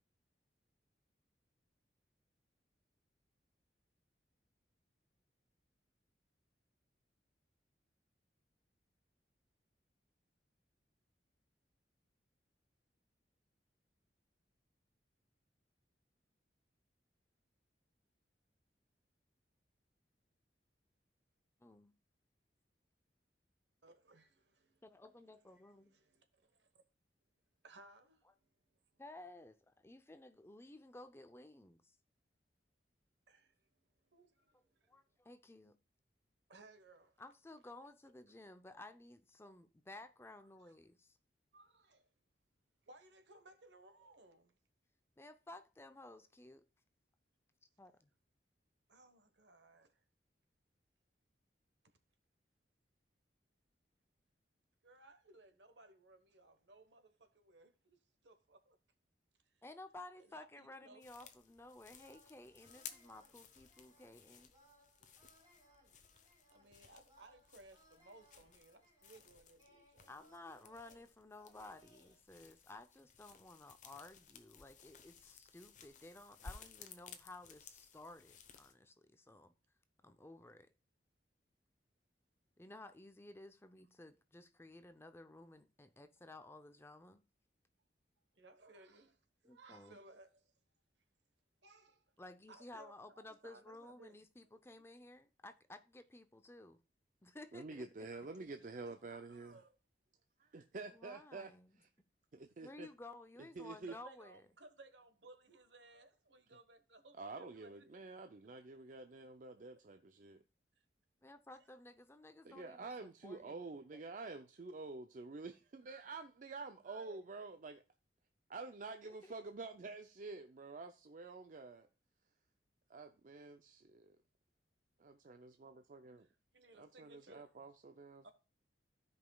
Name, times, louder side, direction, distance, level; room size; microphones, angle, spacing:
voice 1, 21.6-22.0 24.8-25.9 29.0-32.0 34.9-35.8 37.2-41.2 45.2-46.6 47.8-48.1 59.6-64.5 70.1-79.5 80.0-80.7 82.6-87.2 89.4-90.0 92.2-96.8 97.2-97.9 100.9-101.8 102.6-104.4 111.2-113.6 113.9-114.0 119.0-119.3, left 2 dB, 15° left, 0.5 m, -55 dB
voice 2, 23.8-25.1 25.5-26.8 27.6-29.0 33.3-35.0 36.5-37.2 38.3-38.4 40.6-40.8 41.5-42.1 42.9-44.5 48.9-50.0 54.8-58.8 59.4-59.6 60.1-61.1 66.5-70.1 70.9-71.0 88.3-90.5 91.6-92.1 92.5-94.2 94.5-94.6 98.4-99.8 103.8-107.9 110.8-110.9 111.6-111.7 116.8-117.2 126.2-127.5 128.2-128.3, right 2 dB, 80° right, 1.1 m, -62 dB
sound 1, 61.0-78.7, left 6 dB, 45° left, 0.8 m, -58 dB
sound 2, 61.9-72.1, right 1 dB, 20° right, 4.1 m, -69 dB
voice 3, 97.5-99.6 100.4-101.9 102.3-102.9 103.4-103.9 107.2-110.4 112.4-117.8 118.5-121.9 122.9-124.2 125.0-126.3 126.8-128.3, right 3 dB, 45° right, 0.5 m, -49 dB
15.5 x 5.2 x 2.3 m
head